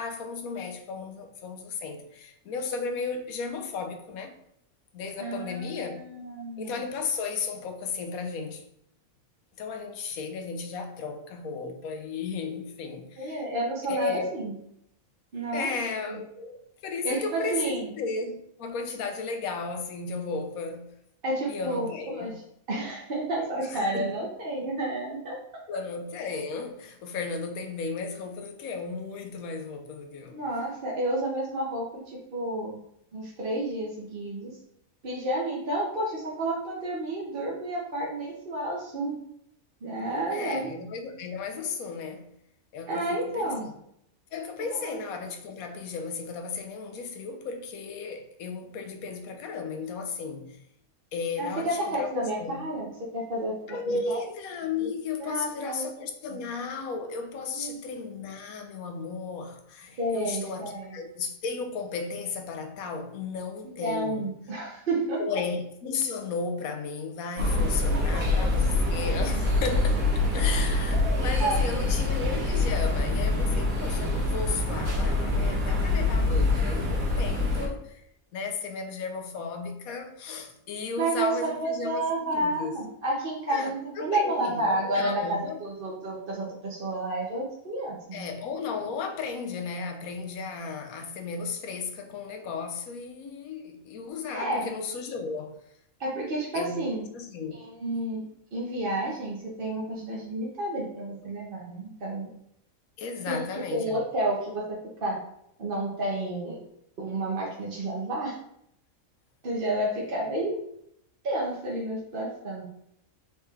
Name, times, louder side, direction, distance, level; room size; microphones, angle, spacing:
voice 1, 0.0-4.3 4.9-6.0 6.6-8.6 9.6-13.4 13.9-14.3 15.5-20.9 21.5-22.3 23.7-24.2 25.7-30.4 40.3-42.3 42.7-43.5 44.3-50.6 51.1-52.6 53.7-64.3 65.2-78.0 78.3-82.8 83.5-85.6 88.1-95.6 96.5-96.8 97.1-97.5 101.2-101.3 103.0-104.0, left 4 dB, 80° left, 1.1 m, -34 dB
voice 2, 5.2-6.8 13.2-14.5 15.3-15.8 16.1-16.2 17.0-17.9 21.2-22.4 22.7-25.4 30.3-32.8 33.1-34.6 35.0-39.2 39.8-40.7 42.9-43.7 44.7-45.0 51.4-54.2 55.2-56.4 57.5-57.8 60.0-60.9 63.6-65.4 68.1-68.3 70.9-71.8 72.2-72.3 81.0-88.2 94.3-94.7 96.0-97.1 97.5-98.2 98.5-102.3 103.3-104.7 105.0-105.2 105.6-106.6 107.0-108.4 109.4-110.6 111.2-112.6, right 1 dB, 45° right, 0.9 m, -31 dB
sound 1, 67.4-77.7, left 2 dB, 75° right, 1.6 m, -25 dB
4.4 x 3.1 x 3.4 m
omnidirectional pair, 1.5 m